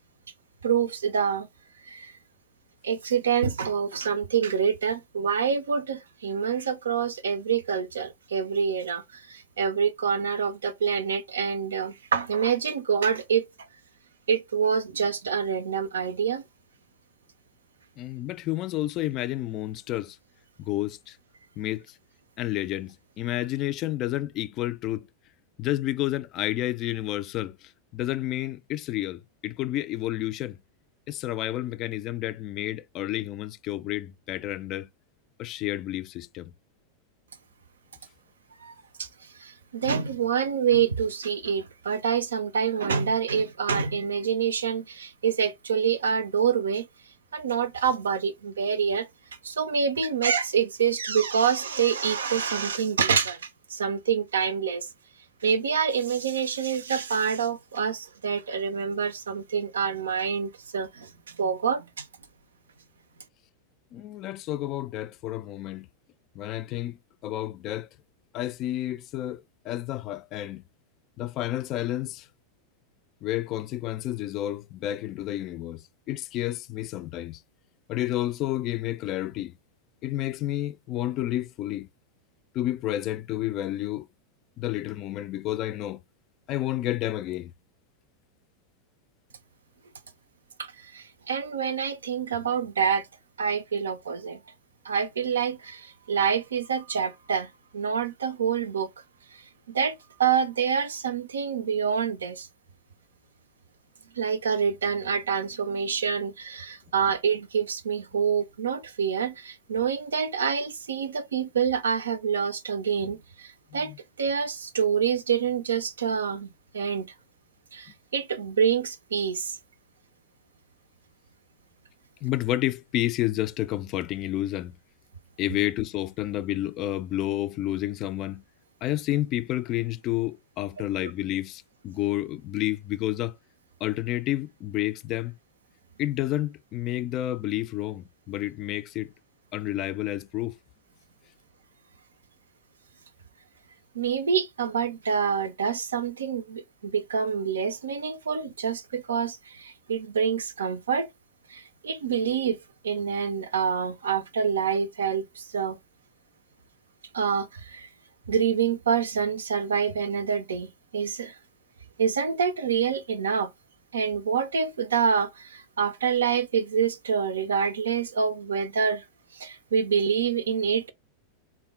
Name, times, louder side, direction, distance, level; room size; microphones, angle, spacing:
voice 1, 0.6-1.5 1.9-2.1 2.8-13.4 14.3-16.4 38.6-38.7 39.0-39.1 39.4-46.9 47.3-49.1 49.4-54.9 55.4-62.1 90.6-93.0 93.4-94.4 94.8-98.9 99.3-99.4 99.7-102.5 104.1-113.9 114.2-117.1 117.7-119.6 143.9-151.1 151.5-155.8 157.1-157.9 158.3-161.4 162.0-163.5 163.9-169.0 169.3-170.9, right 7 dB, 70° right, 0.4 m, -26 dB
voice 2, 18.0-20.2 20.6-21.2 21.6-22.0 22.4-25.1 25.6-30.6 31.1-34.9 35.4-36.5 63.9-65.9 66.3-67.0 67.2-67.9 68.3-70.6 71.2-72.3 73.2-77.4 77.9-79.5 80.0-81.9 82.5-84.1 84.6-86.0 86.5-87.5 113.7-114.0 122.2-124.8 125.4-128.4 128.8-133.3 133.8-135.4 136.0-139.1 139.5-140.5, left 14 dB, 35° left, 0.3 m, -30 dB
3.5 x 2.2 x 3.4 m
figure-of-eight pair, 90°, 0 cm